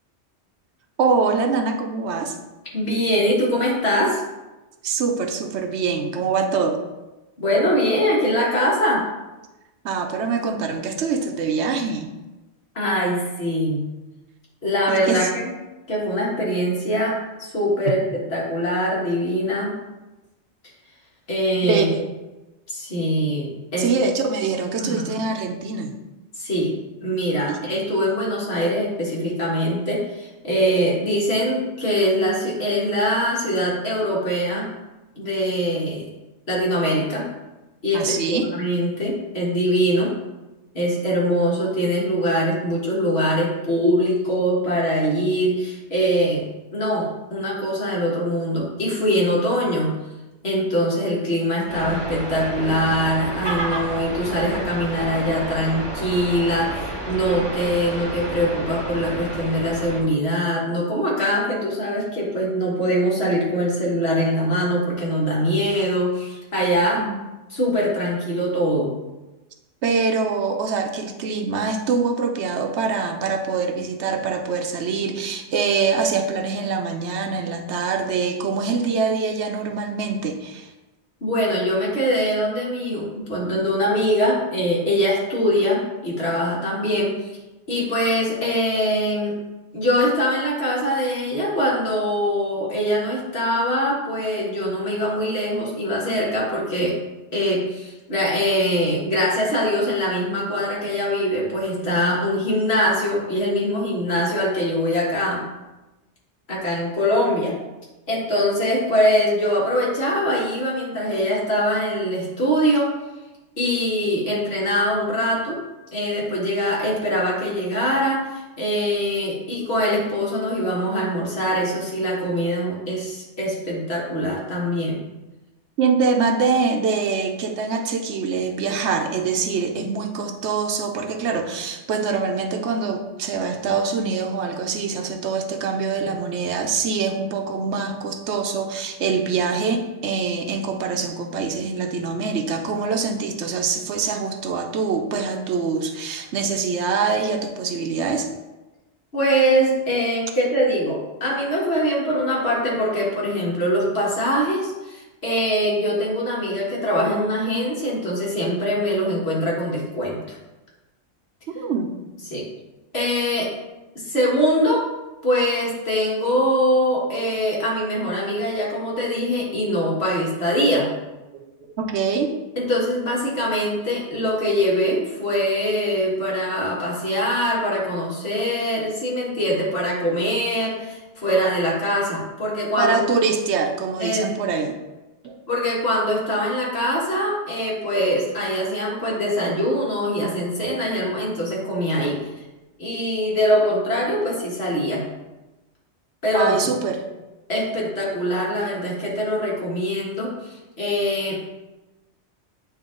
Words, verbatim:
Hola, Nana, ¿cómo vas? Bien, ¿y tú cómo estás? Súper, súper bien. ¿Cómo va todo? Bueno, bien, aquí en la casa. Ah, pero me contaron que estuviste de viaje. Ay, sí. La ¿Y qué verdad es? que, que fue una experiencia súper espectacular, divina. Eh, De, sí, sí, de estu- hecho, me dijeron que estuviste en Argentina. sí, mira, Y- estuve en Buenos Aires específicamente. Eh, dicen que es la, ci- es la ciudad europea de Latinoamérica y ¿Ah, sí? efectivamente es divino. Es hermoso, tienes lugares, muchos lugares públicos para ir. eh, no, una cosa del otro mundo. Y fui en otoño, entonces el clima estaba espectacular. Ay, no, y tú sales a caminar allá tranquila, no te, no te preocupas por la cuestión de la seguridad, no como acá, que tú sabes que pues no podemos salir con el celular en la mano porque nos da miedo. Allá súper tranquilo todo. Pero, o sea, que el clima estuvo apropiado para, para poder visitar, para poder salir. Eh, hacías planes en la mañana, en la tarde. ¿Cómo es el día a día ya normalmente? Bueno, yo me quedé donde mi, pues, donde una amiga, eh, ella estudia y trabaja también, y pues eh, yo estaba en la casa de ella cuando ella no estaba, pues yo no me iba muy lejos, iba cerca porque eh, gra- eh, gracias a Dios en la misma cuadra que ella vive, pues está un gimnasio y es el mismo gimnasio al que yo voy acá acá en Colombia. Entonces, pues yo aprovechaba, iba mientras ella estaba en el estudio y entrenaba un rato. Eh, después llega, esperaba que llegara, eh, y con el esposo nos íbamos a almorzar. Eso sí, la comida es espectacular también. Y en temas de, de qué tan asequible es viajar, es decir, es muy costoso, porque claro, pues normalmente cuando se va a Estados Unidos o algo así, se hace todo este cambio de la moneda, sí es un poco más costoso el viaje eh, en comparación con países en Latinoamérica. ¿Cómo lo sentiste? O sea, ¿se fue, se ajustó a tu, pues a tus necesidades y a tus posibilidades? Pues, eh, ¿qué te digo? A mí me fue bien por una parte porque, por ejemplo, los pasajes, eh, yo tengo una amiga que trabaja en una agencia, entonces siempre me los encuentra con descuento. Mm. Sí. Eh, segundo, pues tengo eh, a mi mejor amiga, ya como te dije, y no pagué estadía. Ok. Entonces, básicamente lo que llevé fue para pasear, para conocer, si me entiendes, para comer fuera de la casa, porque Para cuando turistear, como dicen es por ahí. porque cuando estaba en la casa, eh, pues ahí hacían pues desayunos y hacen cenas y algo, entonces comía ahí. Y de lo contrario, pues sí salía. Pero Ay, no, súper. espectacular, la verdad es que te lo recomiendo. Eh,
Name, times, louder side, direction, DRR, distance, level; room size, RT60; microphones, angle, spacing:
voice 1, 1.0-2.4 4.8-6.8 9.8-12.1 14.9-15.3 17.9-18.0 21.7-22.1 23.8-25.9 27.5-27.6 37.9-38.5 67.0-67.2 69.8-80.7 125.8-148.3 161.5-161.9 171.8-172.3 182.8-184.8 185.2-185.4 196.3-197.1, right 5 dB, 75° right, 5 dB, 0.9 m, -24 dB
voice 2, 2.7-4.2 7.4-9.1 12.8-13.8 14.6-15.4 15.9-19.8 21.3-21.9 22.7-23.9 24.8-25.1 26.4-26.7 27.0-34.7 35.2-36.0 36.5-37.3 37.8-40.1 40.7-46.4 46.7-49.9 50.4-67.0 67.5-68.9 81.2-87.4 87.7-89.3 89.7-97.0 97.3-105.5 106.5-107.5 108.1-112.9 113.6-115.6 115.9-125.0 149.1-160.4 162.3-162.4 162.9-163.5 164.0-164.8 165.2-170.9 172.6-183.0 184.0-184.3 185.5-192.3 192.8-195.0 196.2-196.6 197.5-201.4, equal, 60° left, -5 dB, 1.9 m, -22 dB
sound 1, 51.7-60.0, right 1 dB, 25° right, 1.1 m, -31 dB
8.7 x 2.9 x 3.7 m, 1.1 s
omnidirectional pair, 1.2 m